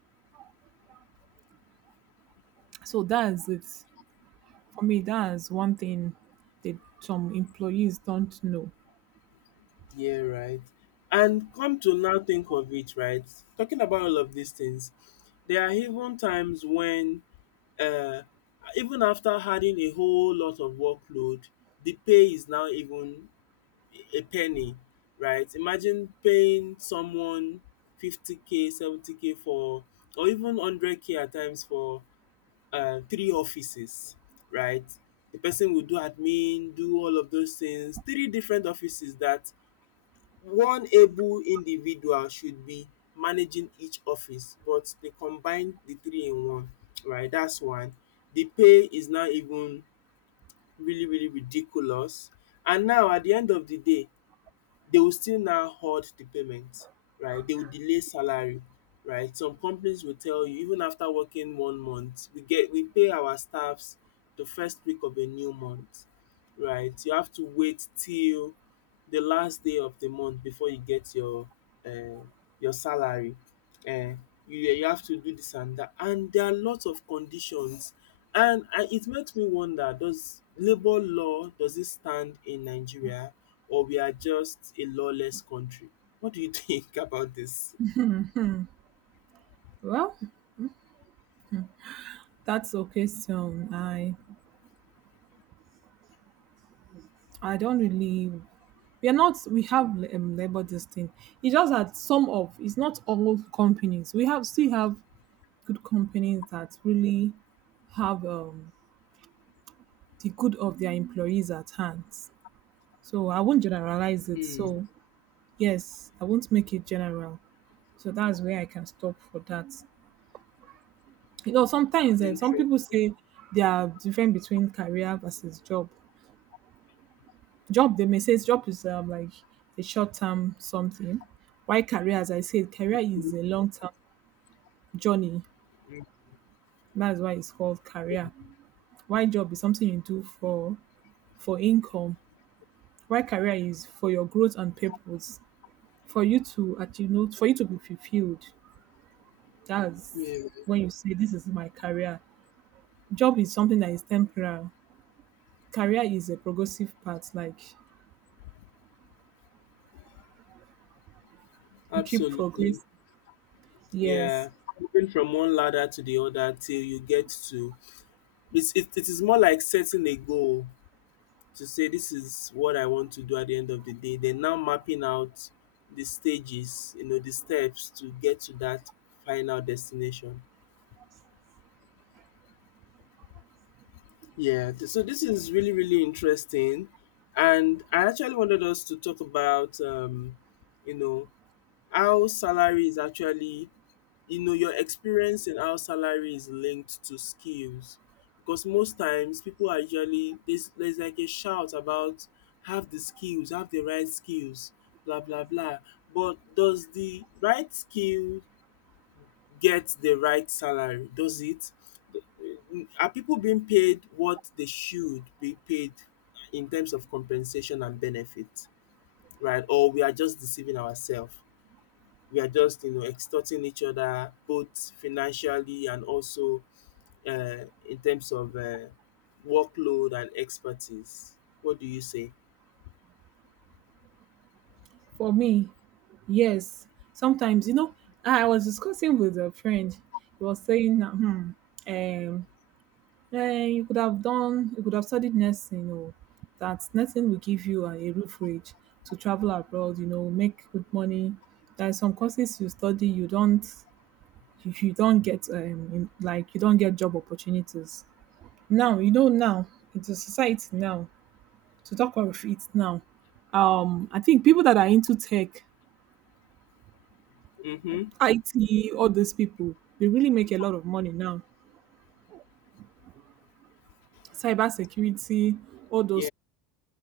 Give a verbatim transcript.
So that's it. For me, that's one thing that some employees don't know. Yeah, right. And come to now think of it, right? Talking about all of these things, there are even times when, uh, even after having a whole lot of workload, the pay is now even a penny, right? Imagine paying someone fifty k, seventy k for, or even one hundred k at times for uh, three offices, right? The person will do admin, do all of those things, three different offices that one able individual should be managing each office, but they combine the three in one, right? That's one. The pay is now even really, really ridiculous. And now at the end of the day, they will still now hold the payment, right? They will delay salary, right? Some companies will tell you even after working one month, we get we pay our staffs the first week of a new month, right? You have to wait till the last day of the month before you get your um your salary. um you you have to do this and that, and there are lots of conditions, and and it makes me wonder, does labour law, does it stand in Nigeria, or we are just a lawless country? What do you think about this? Well, that's a question. I I don't really. We are not. We have um, labor this thing. It's just that some of it's not all companies. We have still have good companies that really have um the good of their employees at hands. So I won't generalize it. Hmm. So yes, I won't make it general. So that's where I can stop for that. You know, sometimes uh, some people Interesting. say there are different between career versus job. Job, they may say job is um, like a short term something. Why career, as I said, career is a long term journey. Hmm. That's why it's called career. Why job is something you do for for income. Why career is for your growth and purpose. For you to achieve, you know, for you to be fulfilled. That's Yeah. when you say this is my career. Job is something that is temporary. Career is a progressive path, like you keep Absolutely. progressing. Yes. Yeah. Moving from one ladder to the other till you get to, it's, it, it is more like setting a goal to say this is what I want to do at the end of the day. Then now mapping out the stages, you know, the steps to get to that final destination. Yeah, th- so this is really, really interesting. And I actually wanted us to talk about, um, you know, how salary is actually, you know, your experience in how salary is linked to skills. Because most times people are usually, there's, there's like a shout about have the skills, have the right skills, blah, blah, blah. But does the right skill get the right salary? Does it? Are people being paid what they should be paid in terms of compensation and benefit, right? Or we are just deceiving ourselves? We are just, you know, extorting each other both financially and also uh, in terms of uh, workload and expertise. What do you say? For me, yes. Sometimes, you know, I was discussing with a friend. He was saying, that, hmm, um, eh, you could have done, you could have studied nursing, or that nursing will give you a, a roof rate to travel abroad, you know, make good money. There are some courses you study, you don't, you, you don't get, um, in, like, you don't get job opportunities. Now, you know, now, it's a society now, to talk of it now. Um, I think people that are into tech, Mm-hmm. I T, all those people, they really make a lot of money now. Cyber security, all Yeah. those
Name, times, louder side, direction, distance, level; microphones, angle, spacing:
voice 1, 2.8-3.8 4.8-6.1 6.6-8.7 57.3-57.4 83.0-83.1 87.8-88.7 89.8-90.3 90.6-90.7 91.5-94.2 96.9-97.0 97.4-98.4 99.0-105.0 105.7-107.3 107.9-108.7 110.2-112.2 113.1-114.9 115.6-117.4 118.0-119.8 121.4-125.9 127.7-129.4 129.8-131.2 131.7-133.9 134.9-135.4 136.9-138.3 139.1-140.8 141.5-142.2 143.1-145.4 146.1-148.5 149.7-150.1 150.7-152.2 153.1-154.7 155.7-157.7 161.9-162.8 163.9-164.3 235.2-235.7 236.3-236.8 237.2-237.9 238.2-240.0 240.4-241.5 241.9-242.4 243.3-246.1 246.6-248.7 249.1-251.4 251.8-253.8 254.6-258.0 258.7-259.7 259.9-261.1 261.8-263.0 263.5-265.6 267.9-269.7 270.0-271.4 272.3-272.4 274.3-276.3, right 14 dB, 55° right, 1.1 m, -26 dB
voice 2, 9.9-10.7 11.1-13.3 13.6-14.9 15.5-17.2 17.8-18.2 18.6-21.4 21.8-23.3 23.9-24.8 25.2-27.6 28.0-29.8 30.2-32.0 32.7-34.1 34.5-34.9 35.4-39.4 40.4-42.9 43.2-46.7 47.0-47.9 48.3-49.8 50.8-52.3 52.6-54.1 54.9-56.8 57.2-58.7 59.0-63.9 64.4-65.9 66.6-68.5 69.1-71.5 71.8-72.3 72.6-73.4 73.8-77.9 78.3-83.3 83.7-85.8 86.2-87.5 114.3-114.8 122.2-122.6 133.2-133.3 135.9-136.0 150.1-150.6 161.7-162.8 164.0-164.5 164.8-167.8 168.5-170.7 171.6-175.5 175.9-178.8 179.3-180.4 184.4-186.9 187.3-190.4 190.9-191.3 191.9-193.7 194.3-197.9 198.5-202.2 202.6-204.7 205.1-205.8 206.1-208.4 209.5-211.6 212.1-215.9 216.4-218.5 219.4-221.3 222.3-226.6 227.2-228.9 229.4-231.0 231.6-232.3 267.6-268.1 276.2-276.3, left 20 dB, 80° left, 2.6 m, -28 dB
supercardioid pair, 100°, 0 cm